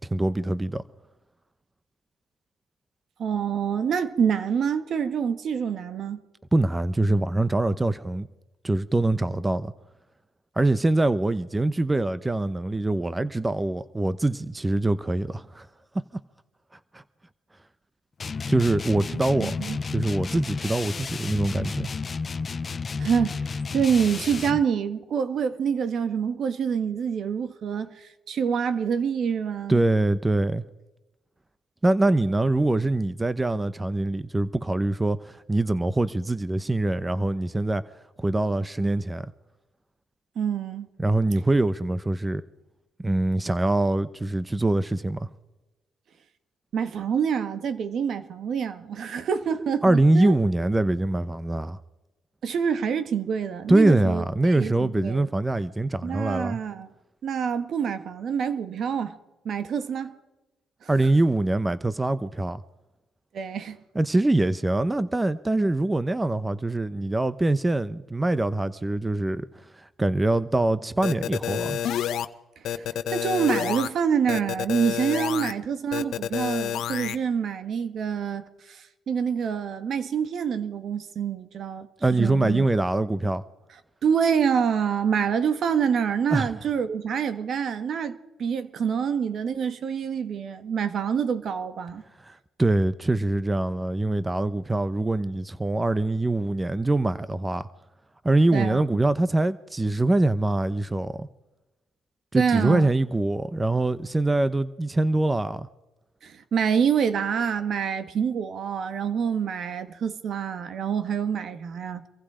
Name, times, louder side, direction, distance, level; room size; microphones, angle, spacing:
voice 1, 0.0-0.8 6.5-8.3 8.6-9.7 10.6-15.7 16.9-17.0 18.5-19.6 19.9-21.9 29.7-30.6 31.8-37.8 38.2-39.3 41.0-42.4 43.0-45.3 49.8-51.8 53.7-56.6 60.9-62.6 63.9-69.5 69.7-71.8 82.0-83.4 86.3-86.5 92.2-97.7 98.2-101.3 102.3-105.7, right 2 dB, 15° right, 0.9 m, -24 dB
voice 2, 3.2-6.2 19.4-19.8 23.0-23.5 23.7-29.8 40.3-40.9 46.7-50.4 52.4-55.3 56.0-56.9 57.2-59.2 59.4-60.2 60.8-60.9 63.3-63.8 72.7-82.7 84.0-92.0 98.5-98.8 102.3-102.9 106.2-112.1, right 7 dB, 60° right, 1.8 m, -26 dB
sound 1, 18.2-24.7, left 4 dB, 35° left, 0.8 m, -32 dB
sound 2, 71.0-72.3 72.6-73.9 74.3-75.5 75.9-77.2, left 9 dB, 75° left, 1.1 m, -28 dB
27.0 x 23.0 x 5.1 m
cardioid pair, 90°, 0 cm